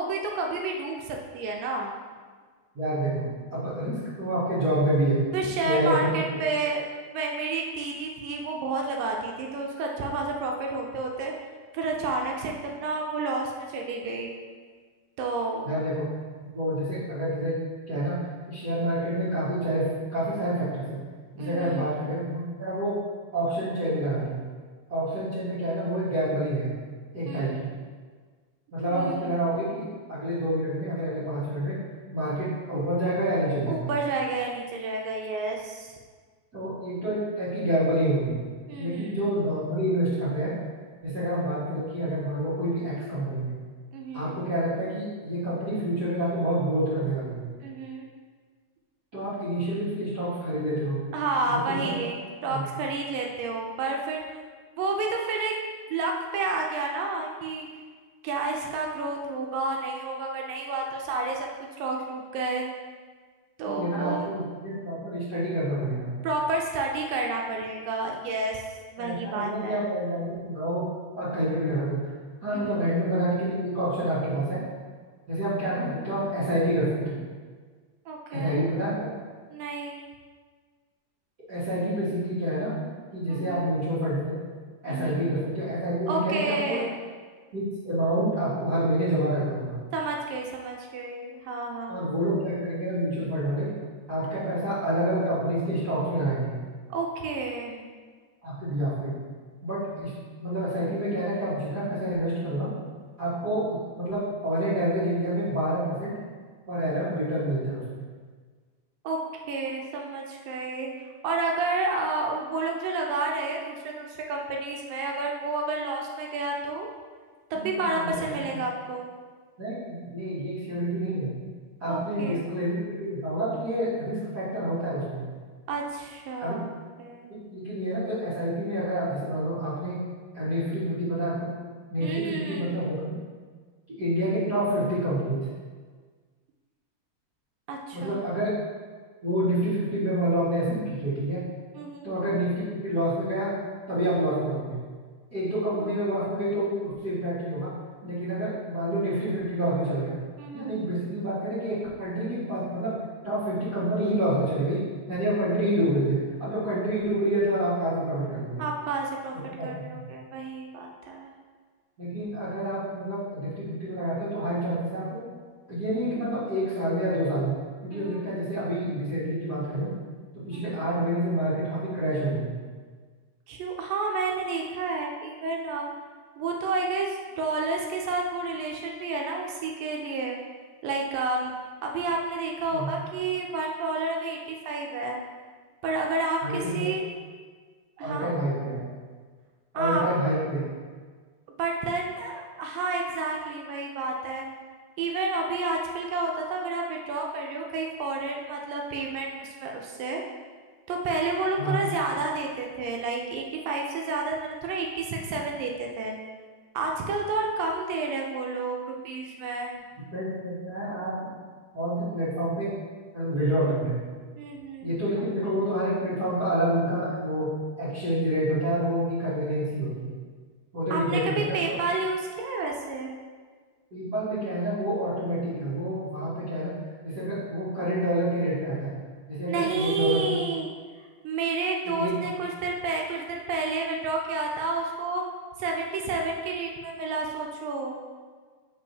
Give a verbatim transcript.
भी तो कभी भी डूब सकती है ना। यार देखो, अब रिस्क तो आपके जॉब में भी है। तो शेयर ये मार्केट पे मैं, मेरी एक दीदी थी वो बहुत लगाती थी, तो उसका अच्छा खासा प्रॉफिट होते होते फिर अचानक से एकदम ना वो लॉस में चली गई। तो यार देखो, वो जैसे अगर जैसे क्या है ना, कि शेयर मार्केट में काफी सारे काफी सारे फैक्टर्स हैं। जैसे अगर हम हम्म। बात करें तो क्या है, वो ऑप्शन चेन में लगाती है। ऑप्शन चेन में क्या है ना, वो एक गैम्बलिंग है एक टाइप हम्म। की। मतलब आप इसमें हम्म। लगाओगे कि अगले दो मिनट में, अगले अगले पांच मिनट में मार्केट ऊपर जाएगा या नीचे जाएगा। ऊपर जाएगा या नीचे जाएगा, यस। तो एक तो एक टाइप की गैम्बलिंग हो गई। लेकिन जो हम्म। नॉर्मली इन्वेस्ट करते हैं, जैसे अगर हम बात करें कि अगर मान लो कोई भी एक्स कंपनी है, हम्म। आपको क्या लगता है कि ये कंपनी फ्यूचर में आके बहुत ग्रोथ करने वाली है, हम्म। तो आप इनिशियली उसके स्टॉक्स खरीद लेते हो। हाँ उसके बाद वही स्टॉक्स खरीद लेते हो, पर फिर वो भी तो फिर एक लक पे आ गया ना कि क्या इसका ग्रोथ होगा नहीं होगा, अगर नहीं हुआ तो सारे सब कुछ स्टॉक्स डूब गए। तो तो यार वो आपको उसके लिए प्रॉपर स्टडी करना पड़ेगा। प्रॉपर स्टडी करना पड़ेगा, यस। वही ऐसा नहीं है बात कि है। आप रैंडम लगाओ और कहीं पे भी लगा दो। हाँ मतलब हम्म। रैंडम लगाने के लिए एक ऑप्शन आपके पास है। जैसे आप क्या कर सकते हो, आप एस आई पी कर सकते हो। ओके। एस आई पी पता है आपको? नहीं। एस आई पी बेसिकली क्या है ना, कि जैसे आप हम्म। म्यूचुअल फंड से एस आई पी कर सकते हो। एस आई पी में क्या है ओके। कि आपको एक फिक्स अमाउंट आपको हर महीने जमा करना होगा। समझ गई समझ गई, हाँ और हाँ। वो लोग क्या करेंगे ना, म्यूचुअल फंड वाले, आपका पैसा अलग अलग कंपनीज के स्टॉक्स में लगाएंगे ओके। आपके बिहाफ पे। बट इस मतलब एस आई पी में क्या है ना, कि आप जितना पैसा इन्वेस्ट करो ना, आपको उत- मतलब ऑन एन एवरेज इंडिया में बारह परसेंट पर एनम रिटर्न मिलता है उसमें। ओके समझ गए। और अगर आ, वो लोग जो लगा रहे हैं दूसरे दूसरे कंपनीज में, अगर वो अगर लॉस में गया तो तब भी नहीं बारह कुछ नहीं परसेंट होता। मिलेगा आपको? नहीं, ये ये एक श्योरिटी नहीं है। आपने ओके। डिस्क्लेमर में ये लिखा होगा कि ये रिस्क फैक्टर होता है उसमें। अच्छा। अभी ओके। लेकिन ये है ना, जो एस आई पी में अगर आप जैसे मान लो आपने निफ्टी फिफ्टी पता है आपको? हम्म। निफ्टी फिफ्टी हम्म। मतलब होता है कि इंडिया की टॉप फिफ्टी कंपनीज। अच्छा। मतलब अगर वो निफ्टी फिफ्टी में मान लो आपने एस आई पी किया, ठीक है, तो हम्म। अगर निफ्टी फिफ्टी लॉस में गया तभी आप लॉस में रहोगे। एक दो कंपनी में लॉस में गई तो उससे इम्पैक्ट नहीं होगा। लेकिन अगर मान लो निफ्टी फिफ्टी लॉस में चला गया, यानी हम्म। बेसिकली बात करें कि एक कंट्री की पाँच- मतलब टॉप फिफ्टी कंपनी ही लॉस में चली गई, यानी अब कंट्री ही डूब रही है। अब जब कंट्री ही डूब रही है तो आप कहाँ से प्रॉफिट कर लोगे? आप कहाँ से प्रॉफिट कर रहे होगे, वही बात है। लेकिन अगर आप मतलब निफ्टी फिफ्टी में लगाते हो तो हाई चांसेस है आपको। ये नहीं है कि मतलब एक साल में या दो साल में, क्योंकि हो सकता हम्म। है जैसे अभी रिसेंटली की बात करें तो पिछले हम्म। आठ महीने से मार्केट काफी क्रैश हो रही है। क्यों? हाँ मैंने देखा है इवन, वो तो आई गेस डॉलर्स के साथ वो रिलेशन भी है ना इसी के लिए। लाइक अभी आपने देखा होगा कि वन डॉलर अभी एट्टी फाइव है, पर अगर आप ऑल किसी, टाइम ऑल हाँ टाइम हाई पे है। ऑल हाँ, टाइम हाई पे है। बट देन, हाँ एग्जैक्टली exactly, वही बात है। इवन अभी आजकल क्या होता था, अगर आप विड्रॉ कर रहे हो कहीं फॉरेन मतलब पेमेंट उसमें उससे, तो पहले वो लोग थोड़ा हाँ ज्यादा देते थे, लाइक एट्टी फाइव से ज्यादा मतलब थोड़ा एट्टी सिक्स सेवन देते थे। आजकल तो और कम दे रहे हैं वो लोग रुपीज में। डिपेंड करता है आप कौन से प्लेटफॉर्म पे विड्रॉ कर रहे हैं। हम्म। ये तो हम्म। लेकिन देखो, वो तो हर एक प्लेटफॉर्म का अलग उनका वो एक्सचेंज रेट होता है और वो उनकी कन्वीनियंस ही होती है। वो तो आपने डिपेंड कभी करता है तो। पेपाल यूज किया है वैसे? पेपाल में क्या है ना, वो ऑटोमेटिक है। वो वहां पे क्या है ना, जैसे अगर वो करंट डॉलर के रेट पे आता है, जैसे अगर एक डॉलर की नहीं, मेरे एक दोस्त एक ने कुछ दिन पह, कुछ दिन पहले विड्रॉ किया था, उसको सेवेंटी सेवन के रेट में मिला, सोचो।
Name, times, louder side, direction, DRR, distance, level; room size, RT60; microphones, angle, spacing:
voice 1, 0.0-1.9 5.3-11.4 11.7-14.4 15.2-15.7 21.4-21.9 27.3-27.6 28.9-29.5 33.7-36.0 38.7-39.3 43.9-44.4 47.6-48.1 51.1-54.4 54.8-55.5 55.9-57.7 58.2-61.5 61.8-62.7 63.6-64.3 66.2-68.7 68.9-69.8 72.5-72.9 78.1-78.6 79.5-80.0 83.3-83.7 84.9-85.3 86.1-86.9 89.9-92.1 96.9-97.8 109.0-109.2 109.5-110.9 111.2-116.9 117.5-119.1 121.9-122.5 125.7-127.3 132.0-132.7 137.7-138.3 141.8-142.1 145.7-146.0 150.4-150.7 158.6-159.4 159.6-161.3 167.9-168.2 170.5-170.8 173.5-175.9 176.4-180.4 180.8-181.5 181.8-185.2 185.8-187.1 188.0-188.3 189.8-190.0 191.6-194.5 195.0-200.2 200.9-206.2 206.7-209.7 213.4-213.5 214.4-214.9 215.5-215.7 220.9-223.2 229.5-230.7 231.2-235.2 235.6-238.0, right 3 dB, 80° right, 1 dB, 2.1 m, -30 dB
voice 2, 2.7-5.2 5.6-6.3 15.6-16.0 16.5-17.6 17.9-18.2 18.5-19.8 20.1-21.0 21.3-22.9 23.3-24.4 24.9-26.7 27.1-27.7 28.7-31.8 32.1-33.9 36.5-38.4 38.8-40.5 41.0-43.6 44.1-47.5 49.1-51.0 51.5-52.0 52.5-52.6 63.7-66.2 69.0-70.9 71.1-72.1 72.4-74.6 75.3-77.2 78.3-79.1 81.5-82.7 83.1-84.4 84.8-86.8 87.5-89.8 91.9-93.7 94.1-96.6 98.4-99.2 99.6-100.1 100.4-102.7 103.2-106.1 106.7-108.0 117.5-118.6 119.6-121.4 121.8-125.3 126.4-126.6 127.3-130.0 130.3-131.5 131.9-133.1 134.0-135.5 137.9-138.5 139.2-141.4 142.0-143.5 143.9-144.8 145.3-147.7 148.0-150.2 150.5-152.9 153.2-154.8 155.1-158.6 159.3-160.1 162.0-165.2 165.7-167.5 167.8-169.9 170.4-172.6 182.7-182.9 186.4-187.0 188.0-188.9 189.7-190.7 201.6-201.9 210.1-211.1 211.7-212.7 213.1-214.0 214.8-217.5 217.8-220.1 220.7-221.8 223.9-226.8 227.0-229.0 229.3-230.4 231.8-232.2, right 1 dB, 50° right, -13 dB, 1.1 m, -28 dB
6.3 x 5.4 x 2.7 m, 1.5 s
omnidirectional pair, 4.3 m